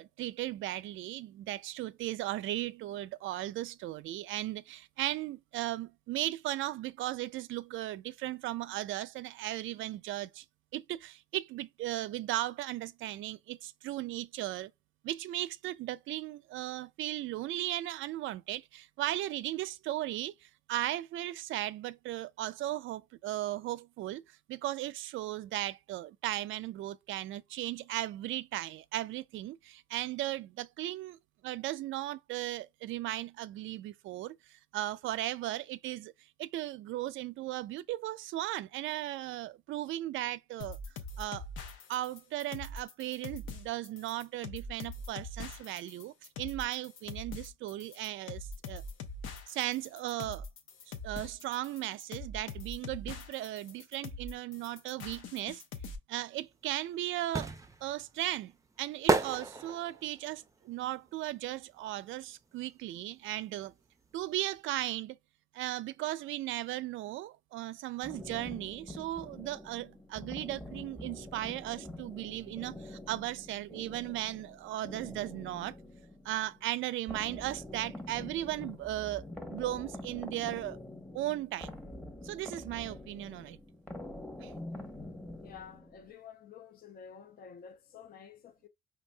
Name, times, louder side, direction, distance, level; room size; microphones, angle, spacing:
voice 1, 0.0-10.4 10.7-14.7 15.0-24.2 24.5-31.2 31.4-36.1 36.4-40.8 41.2-41.4 41.9-48.8 49.5-50.5 50.9-55.6 56.1-57.5 57.8-58.5 58.8-63.7 64.1-65.2 65.5-75.8 76.2-79.2 79.5-80.8 81.1-81.7 82.2-83.6 84.4-84.5, right 15 dB, 80° right, 0.4 m, -36 dB
sound 1, 40.6-56.0, left 3 dB, 85° left, 0.8 m, -43 dB
sound 2, 56.5-62.3 62.6-64.2 64.4-64.5, right 3 dB, 15° right, 0.5 m, -34 dB
sound 3, 68.0-86.1, left 1 dB, 10° left, 0.9 m, -46 dB
voice 2, 85.4-88.7, left 7 dB, 50° left, 0.6 m, -50 dB
5.5 x 2.5 x 2.2 m
cardioid pair, 90°, 20 cm